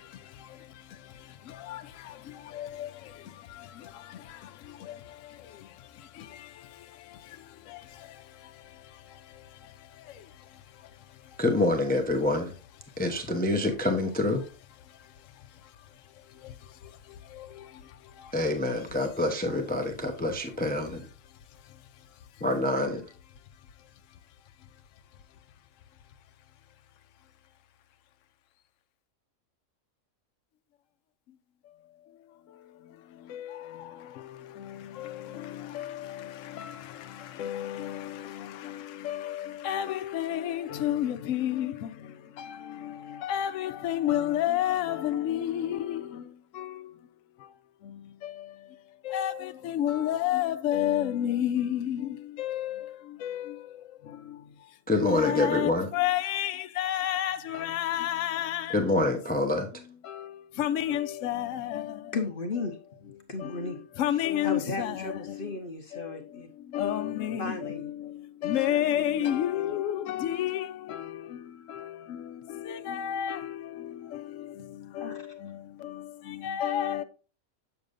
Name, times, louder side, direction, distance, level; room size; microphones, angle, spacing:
voice 1, 11.4-12.5 13.0-14.4 18.3-21.1 22.4-23.0 54.9-55.9 58.7-59.7, left 2 dB, 10° left, 0.6 m, -26 dB
voice 2, 37.4-38.0 39.0-41.9 42.4-42.5 43.2-46.0 49.1-52.1 52.4-52.8 53.2-53.5 55.0-58.8 60.1-60.2 60.6-61.9 64.0-65.1 66.7-67.7 68.4-71.0 71.7-71.8 72.1-72.2 72.6-73.5 75.0-75.2 76.4-77.0, left 11 dB, 70° left, 1.0 m, -29 dB
voice 3, 62.1-62.8 63.3-63.8 64.1-66.5 67.4-67.8 68.4-69.7 75.0-75.3, left 3 dB, 45° left, 1.0 m, -36 dB
8.0 x 6.8 x 2.6 m
omnidirectional pair, 1.4 m